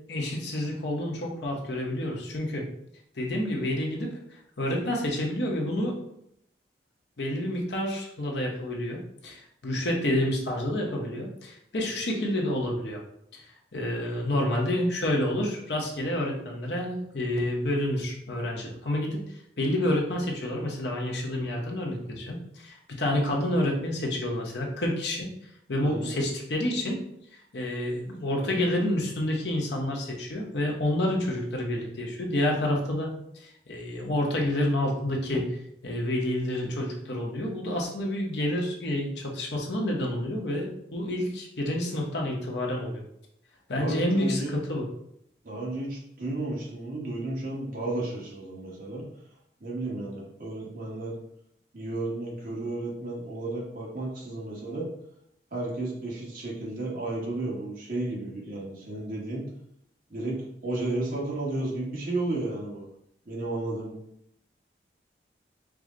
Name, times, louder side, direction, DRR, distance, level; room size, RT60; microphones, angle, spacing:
voice 1, 0.1-2.7 3.1-4.2 4.6-6.0 7.2-13.0 13.3-13.5 13.7-19.2 19.6-25.3 25.7-27.0 27.5-33.1 33.4-35.6 35.8-43.0 43.7-44.4 44.7-44.8, left 1 dB, 70° left, -1 dB, 0.9 m, -29 dB
voice 2, 25.8-26.2 28.4-28.6 43.8-44.5 45.4-49.0 49.6-51.1 51.7-54.9 55.5-59.5 60.1-62.9 63.2-63.9, right 2 dB, 50° right, -4 dB, 1.2 m, -33 dB
4.8 x 2.0 x 3.7 m, 0.74 s
head